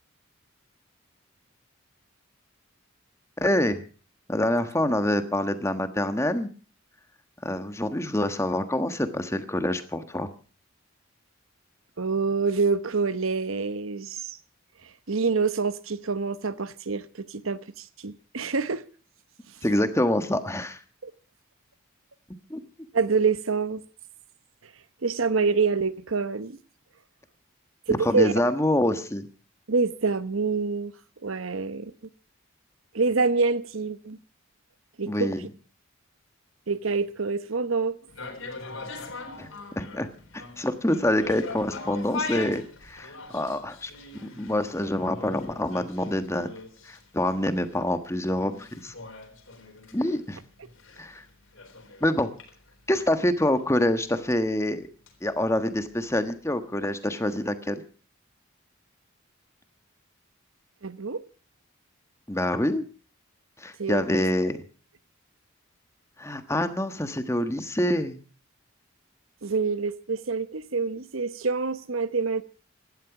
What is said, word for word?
Hey, la dernière fois, on avait parlé de la maternelle. Euh, aujourd'hui, je voudrais savoir comment s'est passé le collège pour toi. Oh, le collège. L'innocence qui commence à partir petit à petit. C'est exactement ça. Adolescence, les chamailleries à l'école. Les premiers C'était amours aussi. les amours, ouais. Les amis intimes, les copines, Oui, les cahiers de correspondance. Okay, just one. Um, surtout ça, les cahiers de correspondance. Quiet. Et ah, je- moi, ça, je me rappelle, on m'a on m'a demandé de, de ramener mes parents à plusieurs reprises. Hi. Mais bon, qu'est-ce que t'as fait toi au collège? T'as fait... On avait des spécialités au collège. T'as choisi laquelle? Ah bon? Bah oui, il y C'est où ça? avait... Ah non, ça c'était au lycée. Oui, les spécialités, c'est au lycée. Sciences, mathématiques.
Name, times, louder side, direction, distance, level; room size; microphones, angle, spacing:
voice 1, 3.4-3.8 4.3-6.5 7.4-10.3 19.6-20.8 22.5-22.6 27.9-29.3 35.1-35.4 39.4-39.5 39.8-46.5 46.8-48.9 49.9-50.4 51.0-51.2 52.0-52.3 52.9-54.9 55.2-57.8 62.3-62.8 63.6-64.6 66.2-68.2, left 1 dB, 15° left, 1.3 m, -26 dB
voice 2, 12.0-14.4 14.8-18.8 21.0-21.1 22.9-23.8 24.6-24.7 25.0-26.6 27.9-28.3 29.7-30.9 31.2-31.9 32.9-34.2 35.0-35.3 36.7-37.9 60.8-61.2 63.8-64.2 69.4-72.4, right 4 dB, 75° right, 1.0 m, -26 dB
sound 1, 38.1-56.2 56.5-56.6, left 3 dB, 70° left, 4.0 m, -41 dB
17.0 x 12.0 x 6.0 m
head